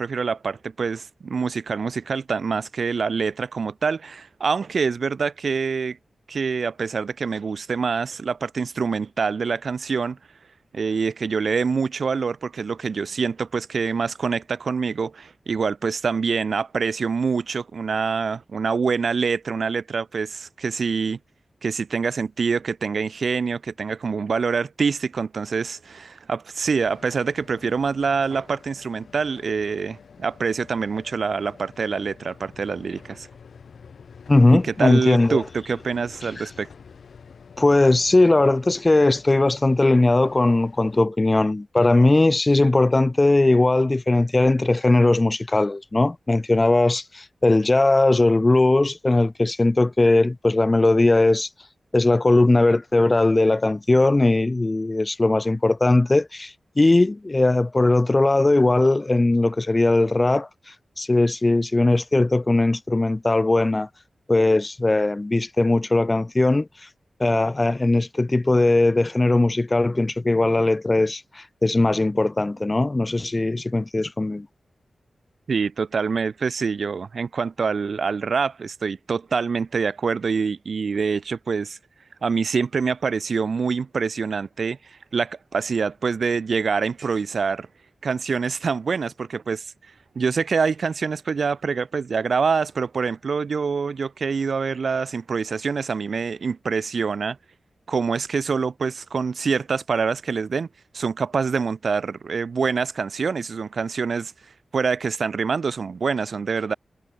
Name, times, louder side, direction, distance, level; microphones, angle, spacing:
voice 1, 0.0-6.0 6.3-10.2 10.7-21.2 21.6-33.3 34.6-36.7 75.5-81.8 82.2-87.7 88.0-89.7 90.2-97.4 97.9-100.7 100.9-104.3 104.7-106.7, right 5 dB, 70° right, 0.3 m, -25 dB
sound 1, 26.6-41.0, left 6 dB, 85° left, 4.9 m, -48 dB
voice 2, 34.3-35.4 37.6-51.5 51.9-60.5 61.0-63.9 64.3-66.7 67.2-74.5, left 2 dB, 25° left, 0.6 m, -19 dB
wide cardioid pair, 100°, 0 cm